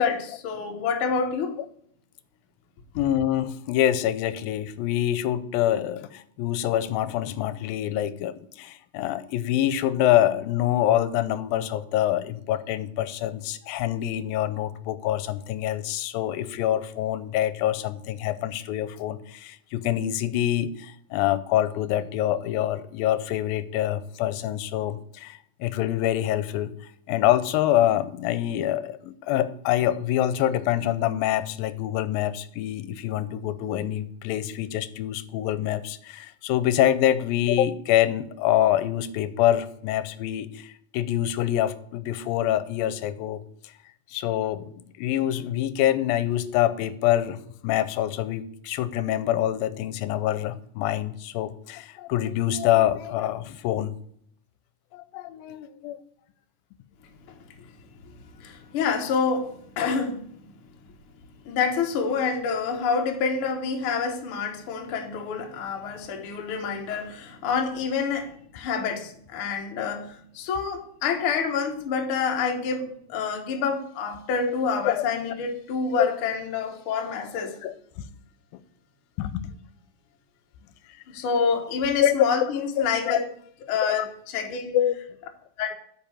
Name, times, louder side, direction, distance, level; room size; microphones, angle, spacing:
voice 1, 0.0-1.5 58.4-60.3 61.4-77.6 81.1-83.3 83.7-84.8 85.6-85.7, left 5 dB, 60° left, 1.5 m, -27 dB
voice 2, 3.0-26.7 27.1-43.4 44.1-44.7 45.0-47.4 47.6-54.0 54.9-56.0 74.9-75.0 76.0-76.1 77.6-78.1 79.2-79.5 82.0-82.1 83.0-83.2 83.8-84.1 84.7-85.0, left 12 dB, 85° left, 2.4 m, -25 dB
8.9 x 5.4 x 7.4 m
omnidirectional pair, 4.1 m